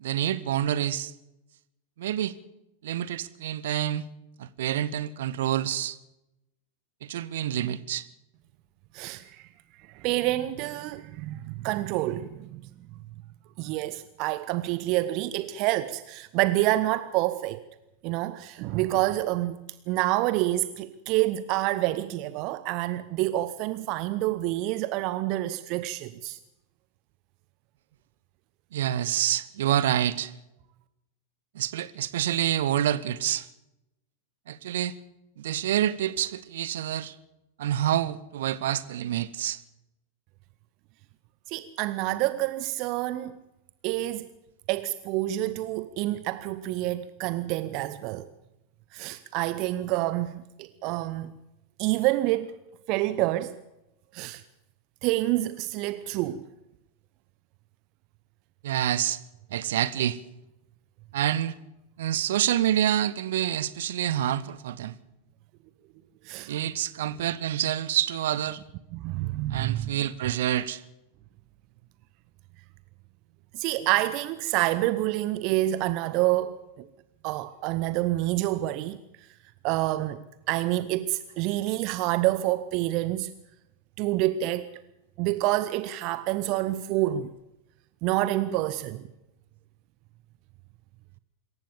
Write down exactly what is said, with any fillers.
They need boundaries, maybe limited screen time or parental controls. It should be in limit. Parental control. Yes, I completely agree. It helps, but they are not perfect, you know, because um, nowadays k- kids are very clever and they often find the ways around the restrictions. Yes, you are right. Espe- Especially older kids. Actually, they share tips with each other on how to bypass the limits. See, another concern is exposure to inappropriate content as well. I think um, um, even with filters, things slip through. Yes, exactly. And uh, social media can be especially harmful for them. Kids compare themselves to other and feel pressured. See, I think cyberbullying is another uh, another major worry. Um, I mean, it's really harder for parents to detect because it happens on phone, not in person.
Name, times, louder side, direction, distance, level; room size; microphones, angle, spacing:
voice 1, 0.0-1.1 2.0-2.3 2.8-4.1 4.4-6.0 7.0-8.0 28.7-30.3 31.5-33.4 34.5-34.9 35.4-37.1 37.6-39.6 58.6-59.2 59.5-60.2 61.1-61.6 62.0-64.9 66.5-68.6 69.5-70.8, right 11 dB, 60° right, 1.0 m, -27 dB
voice 2, 8.9-9.5 9.8-12.6 13.6-17.6 18.0-19.6 19.9-26.4 41.5-43.4 43.8-44.3 44.7-48.3 48.9-51.4 51.8-52.6 52.9-53.6 54.1-54.4 55.0-56.5 66.2-66.5 68.9-70.1 73.5-76.9 77.2-79.3 79.6-83.3 84.0-84.7 85.2-87.3 88.0-89.1, right 16 dB, 40° right, 0.8 m, -28 dB
25.5 x 14.5 x 7.0 m
figure-of-eight pair, 90°, 0 cm